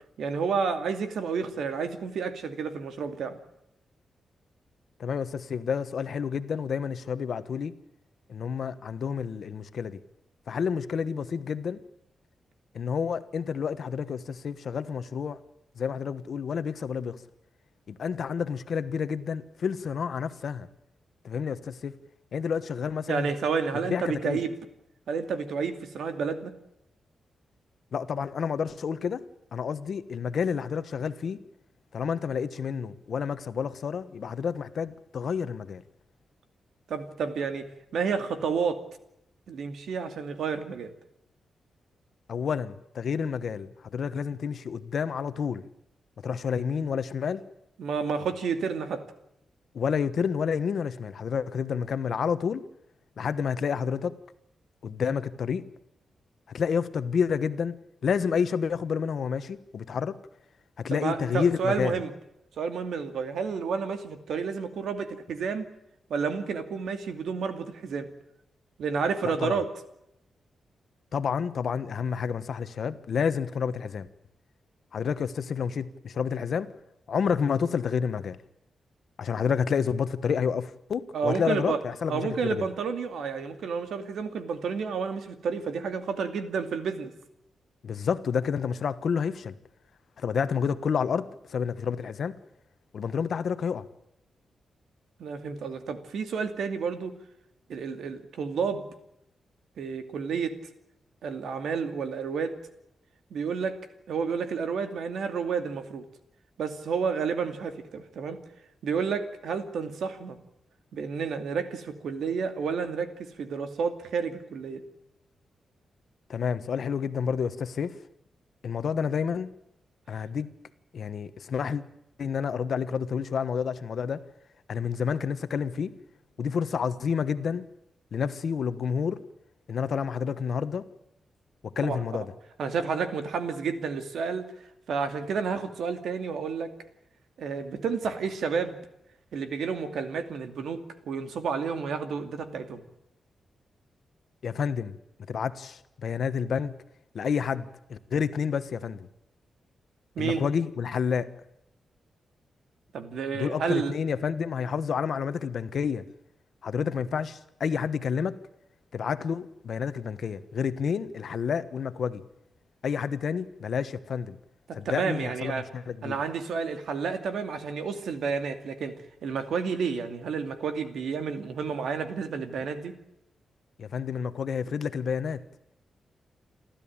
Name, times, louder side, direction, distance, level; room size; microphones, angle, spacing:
voice 1, 0.2-3.4 23.1-24.5 25.1-26.5 36.9-38.8 39.5-40.9 47.8-49.0 60.9-62.1 62.6-65.7 66.1-68.1 68.8-69.7 81.1-81.8 82.1-87.1 95.2-97.1 97.7-98.8 99.8-100.5 101.2-102.6 103.3-103.8 104.1-106.0 106.6-108.4 108.8-110.4 110.9-114.8 131.8-132.0 132.6-134.4 134.9-136.7 137.4-138.7 139.3-140.8 141.1-142.8 150.2-150.4 152.9-153.9 164.7-165.7 166.0-168.9 169.2-172.9, right 5 dB, 75° right, 2.5 m, -30 dB
voice 2, 5.0-7.7 8.3-10.0 10.5-11.8 12.7-15.4 15.7-17.2 17.9-20.7 21.2-21.9 22.3-23.3 23.9-24.4 27.9-29.2 29.5-31.4 31.9-35.8 42.3-45.6 46.2-47.4 49.7-52.6 53.2-54.2 54.8-55.6 56.5-57.8 58.0-60.2 60.8-62.0 69.2-69.6 71.1-74.1 74.9-76.7 77.1-78.4 79.2-82.7 87.8-89.5 90.2-92.4 92.9-93.8 116.3-118.0 118.6-119.5 120.1-120.5 120.9-121.8 122.2-124.2 124.7-125.9 126.4-127.7 128.1-129.2 129.7-130.8 131.6-132.3 144.4-144.9 145.3-146.7 147.1-149.1 150.2-151.3 153.3-156.0 156.6-158.4 158.9-162.2 162.8-164.4 164.7-166.2 173.8-175.4, left 6 dB, 55° left, 1.2 m, -29 dB
28.5 x 13.0 x 8.8 m
wide cardioid pair, 180°, 0 cm